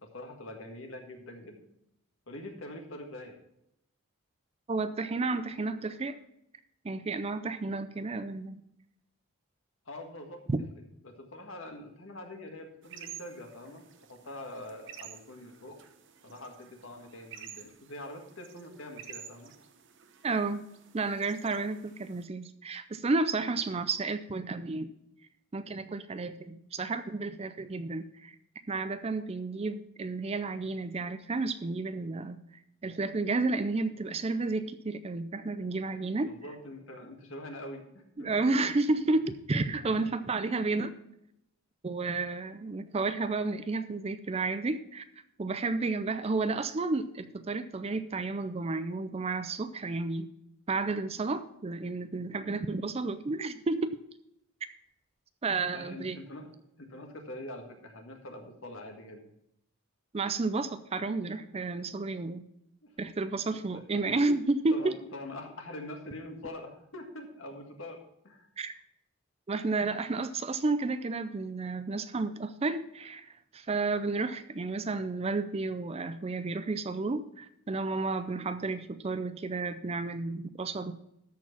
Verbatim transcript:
فبصراحة تبقى جميلة جدا جدا. قولي لي بتعملي فطار ازاي؟ هو الطحينة عن طحينة بتفرق؟ يعني في أنواع طحينة كده ولا؟ اه بالظبط بتفرق، بس بصراحة الطحينة العادية اللي هي بتكون بالشجر فاهمة؟ تحطها على الفرن من فوق، بصراحة بتدي طعم تاني جدا زي عربيات كتير تكون بتعمل كده فاهمة؟ اه، لا أنا جربت عربية الفول كان لذيذ. بس أنا بصراحة مش من عشاق الفول أوي يعني. ممكن آكل فلافل، بصراحة بحب الفلافل جدا. احنا عادة بنجيب اللي هي العجينة دي، عارفها؟ مش بنجيب ال- الفلافل الجاهزة لأن هي بتبقى شاربة زيت كتير قوي، فاحنا بنجيب عجينة. بالظبط، انت انت شبهنا قوي. اه. وبنحط عليها بيضة ونكورها بقى ونقليها في الزيت كده عادي. وبحب جنبها، هو ده أصلا الفطار الطبيعي بتاع يوم الجمعة. يوم الجمعة الصبح يعني بعد الصلاة، لأن بنحب ناكل بصل وكده. ف انت انت ماسك انت ماسكة سرية على فكرة، احنا بنفطر قبل الصلاة عادي جدا. مع عشان البصل حرام نروح نصلي وريحة البصل في بقنا يعني. طبعا طبعا أح- احرم نفسي ليه من صلاة او من فطار. ما احنا لا، احنا أص- اصلا كده كده بن- بنصحى متأخر. فبنروح يعني مثلا والدي واخويا بيروحوا يصلوا، انا وماما بنحضر الفطار وكده، بنعمل بصل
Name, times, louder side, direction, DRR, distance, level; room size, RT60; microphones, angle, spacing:
voice 1, 0.0-1.7 2.3-3.4 9.8-10.5 11.0-15.8 16.2-19.5 36.2-38.3 38.7-38.8 55.7-56.5 56.8-59.3 62.8-63.0 63.5-64.1 64.7-68.5, left 1 dB, 60° left, 3 dB, 1.7 m, -44 dB
voice 2, 4.7-6.2 6.8-8.6 10.5-10.6 20.2-20.6 20.9-24.9 25.5-28.4 28.7-32.4 32.8-36.3 38.2-40.9 41.8-45.0 45.4-50.3 50.7-54.0 55.4-56.2 60.1-62.4 63.0-64.9 68.6-68.7 69.5-80.9, right 3 dB, 30° right, 12 dB, 0.4 m, -31 dB
sound 1, 12.8-22.2, right 9 dB, 55° right, 0.8 m, -51 dB
13.5 x 4.5 x 5.7 m, 0.80 s
head